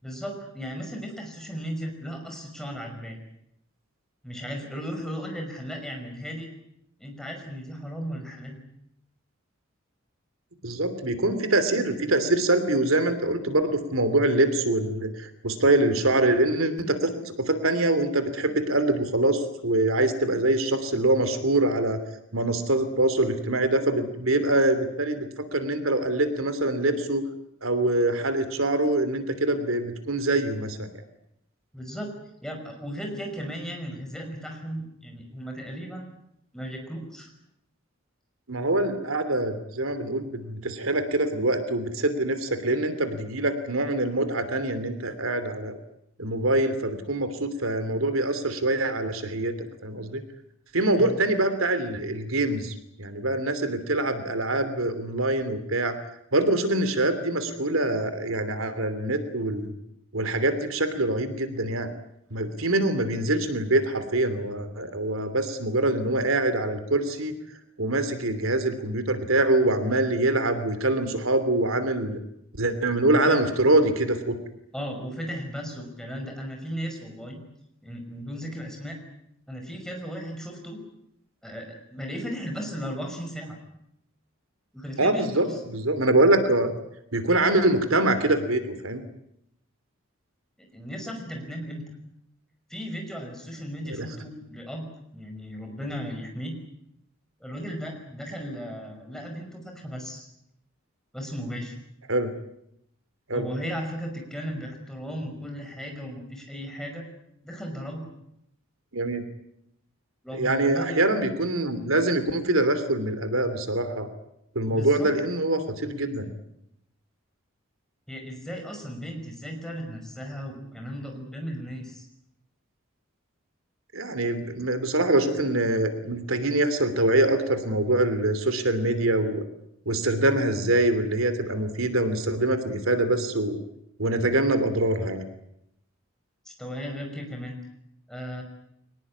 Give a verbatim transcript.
بالظبط، يعني مثلا بيفتح السوشيال ميديا لا قصة شعر عجباه، مش عارف يروح يقول للحلاق اعملها لي. انت عارف ان دي حرام ولا حلال؟ بالظبط، بيكون في تأثير في تأثير سلبي، وزي ما انت قلت برضو في موضوع اللبس وال- وستايل الشعر، لان انت بتاخد ثقافات تانية وانت بتحب تقلد وخلاص، وعايز تبقى زي الشخص اللي هو مشهور على منصات التواصل الاجتماعي ده، فبيبقى بالتالي بتفكر ان انت لو قلدت مثلا لبسه او حلقة شعره ان انت كده ب- بتكون زيه مثلا يعني. بالظبط يعني. وغير كده كمان يعني الغذاء بتاعهم يعني هما تقريبا ما بياكلوش. ما هو القعدة زي ما بنقول بت- بتسحلك كده في الوقت وبتسد نفسك، لأن أنت بتجيلك نوع من المتعة تانية إن أنت قاعد على الموبايل فبتكون مبسوط، فالموضوع بيأثر شوية على شهيتك، فاهم قصدي؟ في موضوع مم. تاني بقى بتاع ال- الجيمز، يعني بقى الناس اللي بتلعب ألعاب أونلاين وبتاع، برضه بشوف إن الشباب دي مسحولة يعني على النت وال... والحاجات دي بشكل رهيب جدا يعني. ما- في منهم ما بينزلش من البيت حرفيا، هو هو بس مجرد إن هو قاعد على الكرسي وماسك جهاز الكمبيوتر بتاعه وعمال يلعب ويكلم صحابه، وعامل زي ما بنقول عالم افتراضي كده في اوضته. اه وفتح بس والكلام ده. انا في ناس والله يعني بدون ذكر اسماء، انا في كذا واحد شفته آه بلاقيه فاتح البث ال اربعة وعشرين ساعة. انت اه بتعمل ايه بالظبط اصلا؟ بالظبط، ما انا بقول لك آه، بيكون عامل مجتمع كده في بيته، فاهم. الناس تعرف انت بتنام امتى. في فيديو على السوشيال ميديا شفته لأب يعني ربنا يحميه. الراجل ده دخل آه، لقى بنته فاتحة بس بس مباشر. حلو حلو. وهي على فكرة بتتكلم باحترام وكل حاجة ومفيش أي حاجة، دخل ضربها جميل. رغم يعني إنها. احيانا بيكون لازم يكون في تدخل من الاباء بصراحة في الموضوع ده، بالظبط. لانه هو خطير جدا. هي إزاي أصلا بنت إزاي تعرض نفسها والكلام ده قدام الناس؟ يعني ب- بصراحة بشوف إن محتاجين يحصل توعية أكتر في موضوع السوشيال ميديا و... واستخدامها إزاي، واللي هي تبقى مفيدة ونستخدمها في الإفادة بس و... ونتجنب أضرارها يعني. مش توعية غير كده كمان. آه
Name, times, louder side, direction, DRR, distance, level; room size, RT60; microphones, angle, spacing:
voice 1, 0.0-3.2 4.2-6.5 7.0-8.6 31.7-32.2 32.4-36.1 36.5-37.3 51.0-51.1 73.1-73.4 74.7-77.4 77.8-79.0 79.5-80.8 81.4-83.6 84.7-85.6 90.7-91.8 92.7-96.5 97.4-100.3 101.1-101.8 103.3-107.0 107.4-108.1 110.2-111.0 114.6-115.1 118.1-122.1 136.5-137.6 138.1-138.4, equal, 5° left, 2 dB, 5.4 m, -36 dB
voice 2, 10.6-22.0 22.3-27.2 27.6-30.9 38.5-45.8 46.2-49.5 49.8-50.2 50.7-55.9 56.3-59.7 60.1-61.9 62.3-67.3 67.8-72.2 72.6-74.3 85.0-86.8 87.1-89.0 93.9-94.1 102.1-102.3 103.3-103.5 108.9-109.2 110.3-114.1 114.5-116.3 123.9-129.4 129.9-133.6 134.0-135.2, right 2 dB, 80° right, 10 dB, 3.0 m, -24 dB
24.5 x 19.0 x 9.8 m, 0.77 s
head